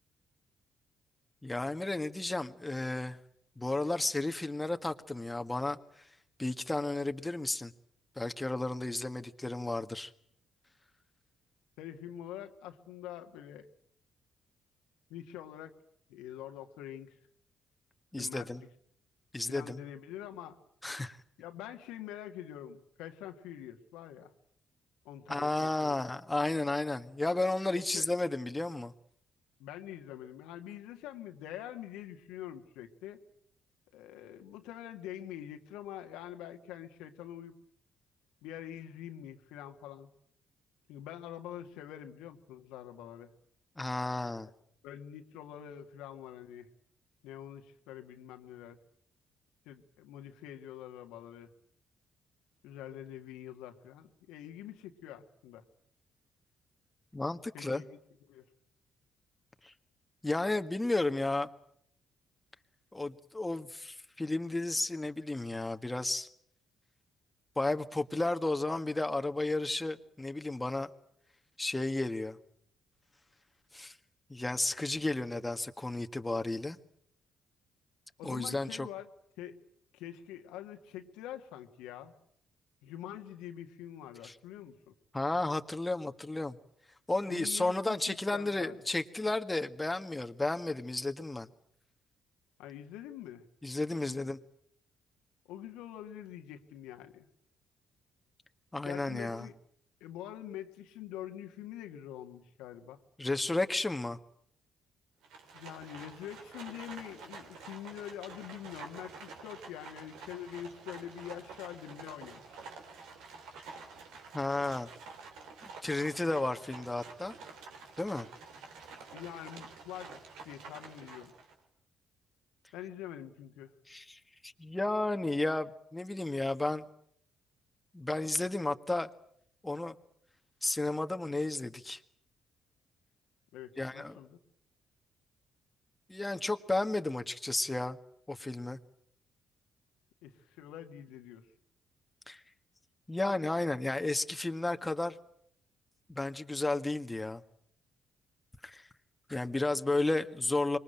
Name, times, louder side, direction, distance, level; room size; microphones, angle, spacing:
voice 1, 1.4-3.2 3.6-5.8 6.4-7.7 8.2-10.1 18.1-18.6 19.3-19.8 20.8-21.2 25.3-28.9 43.8-44.5 57.1-57.8 59.6-59.7 60.2-61.5 62.9-66.3 67.6-70.9 71.6-72.4 73.7-74.0 74.3-76.8 78.2-78.9 84.2-84.3 85.1-86.6 87.1-91.5 93.6-94.4 98.7-99.5 103.2-104.2 114.3-114.9 115.8-117.4 118.0-118.3 123.9-126.8 127.9-129.1 129.6-130.0 130.6-132.0 133.8-134.1 136.1-138.0 138.3-138.8 142.3-142.4 143.1-145.2 146.1-147.4 148.6-148.9 149.3-150.8, left 2 dB, 15° left, 1.7 m, -33 dB
voice 2, 11.8-13.7 15.1-15.7 16.1-17.2 18.2-18.5 19.5-20.6 21.4-24.3 25.1-26.0 27.7-28.1 29.6-33.2 33.9-37.6 38.4-40.1 40.9-43.3 44.8-46.7 47.2-48.8 49.7-51.5 52.6-55.6 57.5-57.9 58.3-58.5 78.2-79.1 79.4-79.6 79.9-82.1 82.8-84.9 87.3-88.8 92.6-93.5 94.0-94.3 95.5-97.3 98.8-99.6 100.0-103.0 105.5-112.6 119.1-121.3 122.7-123.7 133.5-134.4 140.2-141.5, left 11 dB, 75° left, 1.8 m, -45 dB
Livestock farm animals working animals, 105.2-121.6, right 4 dB, 70° right, 3.6 m, -49 dB
26.0 x 23.0 x 9.0 m
hypercardioid pair, 45°, 0 cm